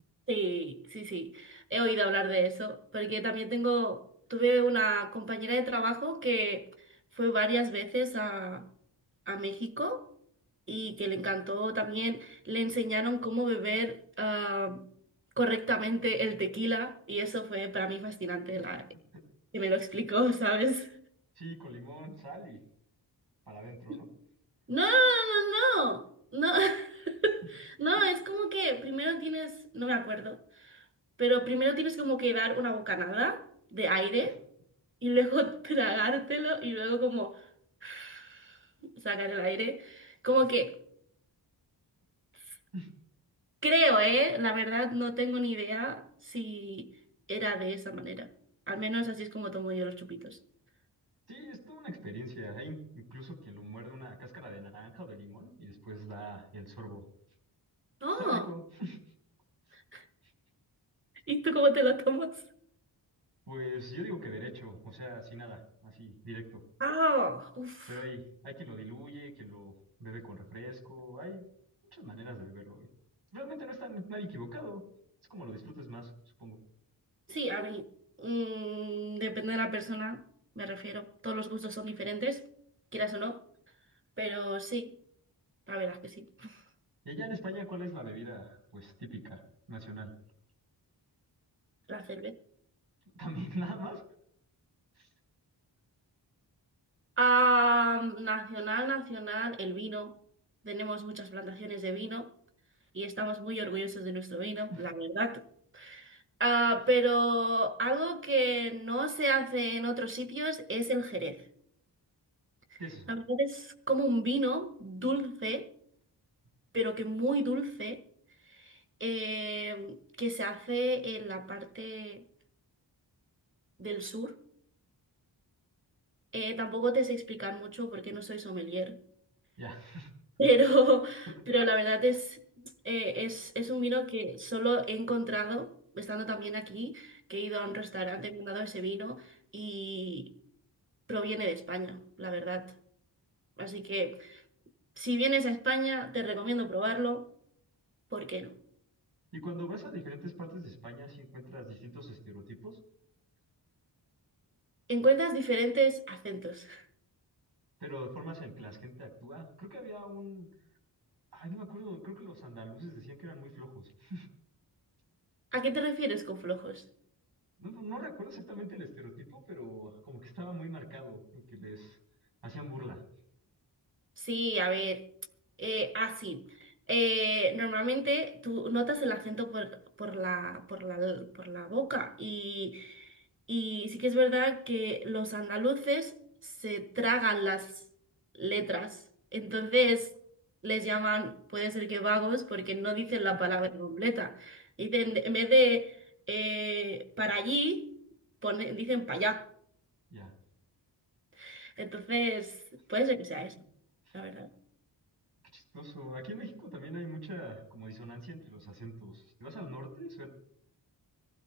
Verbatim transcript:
Sí, sí, sí, he oído hablar de eso, porque también tengo, tuve una compañera de trabajo que fue varias veces a, a México y que le encantó también, le enseñaron cómo beber ah, correctamente el tequila y eso fue para mí fascinante, la, que me lo explicó, ¿sabes? Sí, con limón, sal y para adentro, ¿no? No, no, no, no, no, no, es como que primero tienes, no me acuerdo. Pero primero tienes como que dar una bocanada de aire y luego tragártelo y luego como sacar el aire. Como que creo, ¿eh? La verdad no tengo ni idea si era de esa manera. Al menos así es como tomo yo los chupitos. Sí, es toda una experiencia. Hay in- incluso quien lo muerde una cáscara de naranja o de limón y después da el sorbo. Está rico. ¡Oh! ¿Y tú cómo te lo tomas? Pues yo digo que derecho, o sea, sin nada, así, directo. ¡Ah! Pero ¡Uf! hay, hay quien lo diluye, quien lo bebe con refresco, hay muchas maneras de beberlo. Y realmente no está nadie equivocado. Es como lo disfrutes más, supongo. Sí, a mí, mm, depende de la persona, me refiero. Todos los gustos son diferentes, quieras o no, pero sí, la verdad es que sí. Y allá en España, ¿cuál es la bebida, pues, típica, nacional? La cerveza. También nada más. Ah, nacional, nacional, el vino. Tenemos muchas plantaciones de vino y estamos muy orgullosos de nuestro vino, la verdad. Ah, pero algo que no se hace en otros sitios es el jerez. ¿Qué es eso? La verdad es como un vino dulce, pero que muy dulce, eh, que se hace en la parte del sur. Eh, tampoco te sé explicar mucho porque no soy sommelier. Ya. Pero, pero la verdad es, eh, es, es un vino que solo he encontrado, estando también aquí, que he ido a un restaurante, me han dado ese vino y proviene de España, la verdad. Así que si vienes a España, te recomiendo probarlo. ¿Por qué no? Y cuando vas a diferentes partes de España, ¿sí encuentras distintos estereotipos? Encuentras diferentes acentos. Pero de formas en que la gente actúa. Creo que había un... Ay, no me acuerdo, creo que los andaluces decían que eran muy flojos. ¿A qué te refieres con flojos? No, no, no recuerdo exactamente el estereotipo, pero como que estaba muy marcado en que les hacían burla. Sí, a ver, eh, así. Eh, normalmente tú notas el acento por, por la, por la, por la boca y, y sí que es verdad que los andaluces se tragan las letras, entonces les llaman, puede ser que vagos, porque no dicen la palabra completa. Dicen, en vez de eh, para allí, pone- dicen para allá. Ya. Entonces, puede ser que sea eso, la verdad. Qué chistoso. Aquí en México también hay mucha como disonancia entre los acentos. Si te vas al norte, suena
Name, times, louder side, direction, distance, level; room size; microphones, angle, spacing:
voice 1, 0.3-4.0 4.3-6.7 7.2-8.6 9.3-10.0 10.7-14.8 15.4-18.8 19.5-20.9 23.9-24.0 24.7-26.0 26.3-30.8 31.2-34.4 35.0-37.4 37.8-40.8 43.6-46.9 47.3-48.3 48.7-50.4 58.0-58.5 59.7-60.0 61.3-62.4 66.8-67.9 77.3-77.9 78.2-80.2 80.5-82.4 82.9-83.4 84.2-84.9 85.7-86.6 91.9-92.3 97.2-100.1 100.6-102.3 102.9-105.4 105.7-111.4 113.1-115.7 116.7-118.0 118.6-118.7 119.0-122.2 123.8-124.3 126.3-129.0 130.4-132.4 132.8-140.3 141.1-142.7 143.6-144.4 145.0-147.3 148.1-148.5 154.9-156.8 165.5-166.8 174.2-175.1 175.6-183.1 183.5-186.2 186.4-187.7 188.4-189.0 189.3-190.1 190.6-196.0 196.3-197.9 198.4-199.5 201.4-202.6 202.9-203.5 204.1-204.5, right 1 dB, 30° right, 1.5 m, -30 dB
voice 2, 21.4-22.6 23.5-24.0 34.2-34.3 42.7-42.9 51.3-57.0 58.2-59.0 60.2-60.3 63.5-66.6 67.9-69.7 70.0-71.4 71.9-72.9 73.3-74.8 75.3-76.1 76.4-76.6 87.0-89.4 89.7-90.1 93.2-94.0 95.0-95.1 104.6-104.9 112.8-113.1 129.6-130.1 149.3-152.8 157.8-160.5 161.3-164.3 167.6-172.0 172.4-173.0 193.3-193.4 200.1-200.3 204.1-204.2 205.5-210.3, equal, 60° right, 4.2 m, -43 dB
25.0 x 15.5 x 2.2 m
wide cardioid pair, 115°, 43 cm